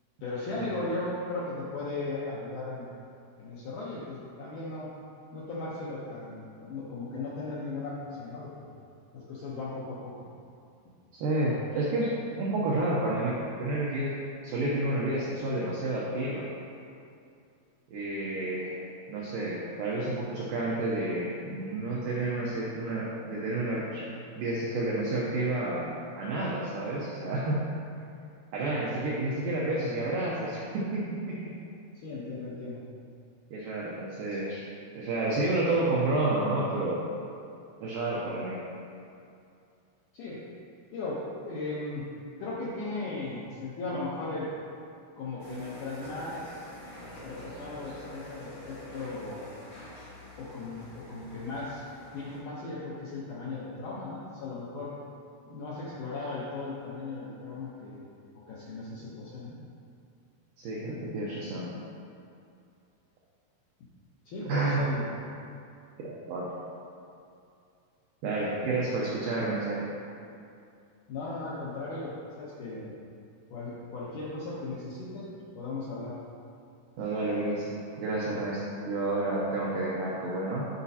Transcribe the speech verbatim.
Pero sí, amigo, yo creo que te puede ayudar en, en ese rollo y pues también no, no tomárselo tan, no, como que no tener ninguna presión, ¿no? De que las cosas van poco a poco. Sí, es que es un poco raro para mí tener que solía tener una vida sexual demasiado activa. Eh, no sé, para mí es un poco chocante de no tener una, se- una- de tener una vida sexual demasiado activa a nada, ¿sabes? O sea, a nada, ni siquiera, ni siquiera besos y abrazos. Sí, entiendo, entiendo. Es raro, no sé, es, es raro. Sí, me lo tomo con broma, ¿no? Pero es raro para mí. Sí, digo, em, creo que tiene sentido a lo mejor el, como que mientras más sexuado sea ese aspecto o como, o como que más tiempo pase, yo creo que es el tamaño del trauma, ¿no? Entonces a lo mejor no has explorado del todo el tamaño del trauma que ocasiona esa situación, ¿no? Sí, creo que tienes razón. Sí, puede ser, amigo. Ya, bueno. Dale, gracias por escucharme, en serio. No, no, no, al contrario, sabes que cual- cualquier cosa que necesites, pues podemos hablar. No, dale, gracias. Gracias, Ernesto. Yo ahora tengo que dejarte, bueno.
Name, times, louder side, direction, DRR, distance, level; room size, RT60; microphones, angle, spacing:
voice 1, 0.2-2.9 3.4-4.9 5.3-8.7 9.1-10.2 28.6-28.8 32.0-32.8 34.3-34.4 40.1-40.4 40.9-42.1 42.4-44.5 45.2-46.7 47.2-49.5 50.4-51.8 52.1-54.9 55.5-58.1 58.5-59.6 64.3-65.1 69.0-69.1 71.1-72.9 73.5-75.3 75.5-76.2, left 3 dB, 80° left, -7 dB, 1.8 m, -37 dB
voice 2, 11.1-12.1 12.4-14.1 14.4-16.5 17.9-24.1 24.4-25.9 26.2-27.7 28.5-31.4 33.5-34.6 34.9-37.0 37.8-38.6 60.6-61.8 64.5-64.8 66.0-66.6 68.2-69.8 77.0-80.7, right 2 dB, 85° right, -5 dB, 1.9 m, -30 dB
sound 1, 45.4-52.4, equal, 45° left, 2.4 m, -46 dB
13.0 x 5.0 x 2.8 m, 2.5 s
omnidirectional pair, 4.9 m